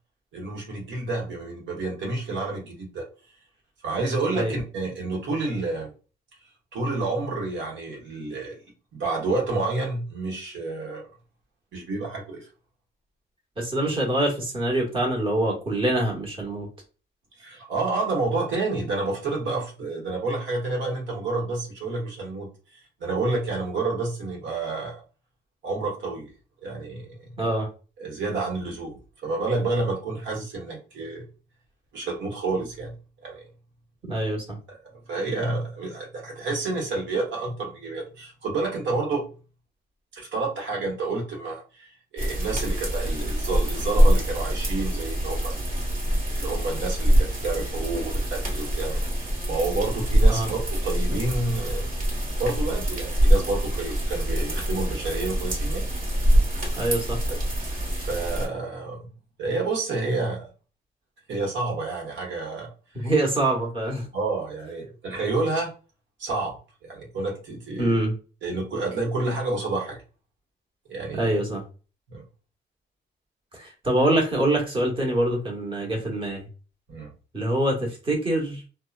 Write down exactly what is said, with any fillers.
لإنه مش من الجيل ده، ب ما بينتميش للعالم الجديد ده. فعايز أقول لك أيوه. إن إنه طول ال طول العمر يعني ال بعد وقت معيّن مش مش بيبقى حاجة كويسة. بس ده مش هيتغيّر في السيناريو بتاعنا اللي هو كُلّنا مش هنموت. آه، آه، ده موضوع تاني، ده أنا بافترض بقى ف ده أنا باقول لك حاجة تانية بقى إن أنت مجرّد بس مش هاقول لك مش هنموت، ده أنا باقول لك يعني مجرّد بس إن يبقى عمرك طويل، يعني آه. زيادة عن اللزوم، فما بالك بقى لمّا تكون حاسس إنك مش هتموت خالص يعني، يعني أيوه صح. فهي هتحس إن سلبياتها أكتر من إيجابياتها. خُد بالك أنت برضه افترضت حاجة، أنت قُلت ما آآ الناس اللي كانت ال الظ الظلمة اللي كانوا عايشين زي اللي هم اللي هم الناس اللي كانت بتعمل حروب وبتقتل وبتعمل، ما هو برضه في ناس آه. برضه طيبين برضه ماتوا يعني، في ناس برضه كانوا كانوا بيخدموا البشرية وكويسين ماتوا. أيوه صح. ف فهي بُص هي هي صعبة يعني حاجة هي صعبة فعلًا. آه، يعني تخيُّلها صعب، يعني كونك ت ت إمم. لإن ك هتلاقي كل حاجة قصادها حاجة. يعني أيوه صح. إمم. طَب أقول لك أقول لك سؤال تاني برضه كان جه في دماغي، إمم. اللي هو تفتكر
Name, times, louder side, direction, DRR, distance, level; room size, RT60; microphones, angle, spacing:
voice 1, 0.3-3.0 3.8-5.9 6.7-8.6 8.9-11.0 11.7-12.5 17.4-22.5 22.7-25.0 25.6-26.3 26.6-27.3 28.0-31.2 31.9-32.9 33.2-33.4 34.7-34.8 35.1-39.3 40.1-45.6 46.4-51.9 52.4-55.9 57.3-57.4 58.1-59.1 59.4-60.5 61.3-63.0 64.1-65.7 66.2-68.0 68.4-70.0 70.9-71.4 72.1-72.2 76.9-77.1, right 3 dB, 70° right, -2 dB, 1.1 m, -29 dB
voice 2, 13.6-16.7 27.4-27.7 34.1-34.6 50.3-50.5 56.8-57.2 62.9-64.1 67.8-68.1 71.1-71.6 73.5-76.5 77.3-78.6, right 1 dB, 25° right, -1 dB, 1.1 m, -25 dB
sound 1, 42.2-58.5, equal, 45° right, 1.4 m, -24 dB
2.8 x 2.1 x 2.3 m, 0.35 s
cardioid pair, 85°, 20 cm